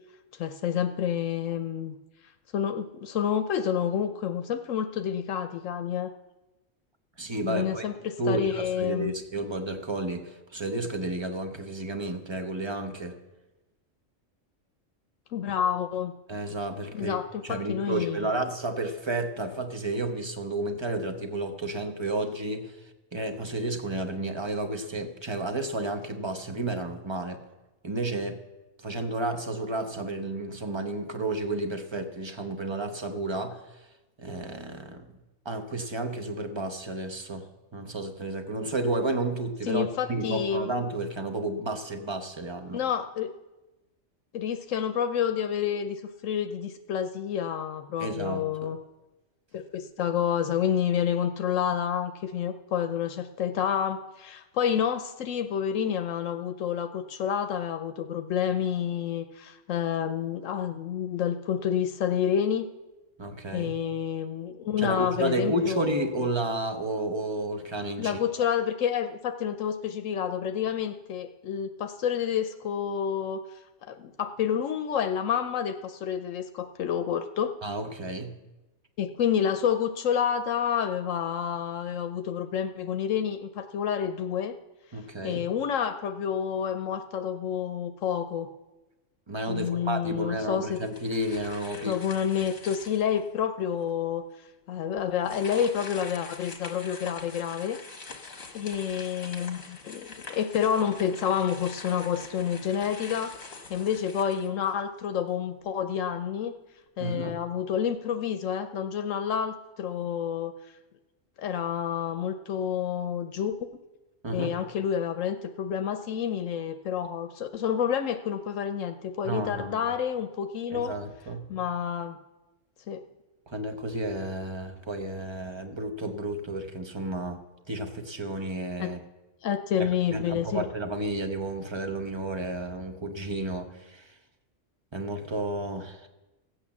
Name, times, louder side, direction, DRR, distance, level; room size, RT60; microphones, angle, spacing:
voice 1, 0.4-1.9 2.5-6.1 7.5-9.1 15.3-16.1 16.9-18.2 39.6-40.7 42.7-43.3 44.3-48.8 49.5-62.7 63.5-66.3 68.0-73.4 73.8-77.5 79.0-84.5 85.2-88.5 89.5-90.9 91.8-94.2 94.7-97.8 98.5-106.5 107.0-110.5 111.4-113.5 114.3-120.9 121.5-122.1 122.9-123.0 128.8-128.9 129.4-130.7, left 8 dB, 80° left, 9 dB, 1.0 m, -29 dB
voice 2, 7.2-7.9 8.2-13.2 16.3-17.2 17.4-27.4 27.8-28.4 28.8-33.9 34.2-35.1 35.4-37.5 37.7-42.8 48.0-48.8 63.2-63.7 64.8-68.2 77.6-78.3 84.9-85.5 89.3-92.0 107.0-107.4 114.2-114.5 119.2-119.9 120.7-121.5 123.5-127.4 127.7-129.0 129.8-134.2 134.9-136.1, right 2 dB, 25° right, 6 dB, 1.1 m, -32 dB
sound 1, 90.7-93.3 93.8-93.9 95.2-105.0, left 4 dB, 55° left, 1.9 m, -44 dB
15.0 x 8.8 x 7.2 m, 1.1 s
omnidirectional pair, 1.3 m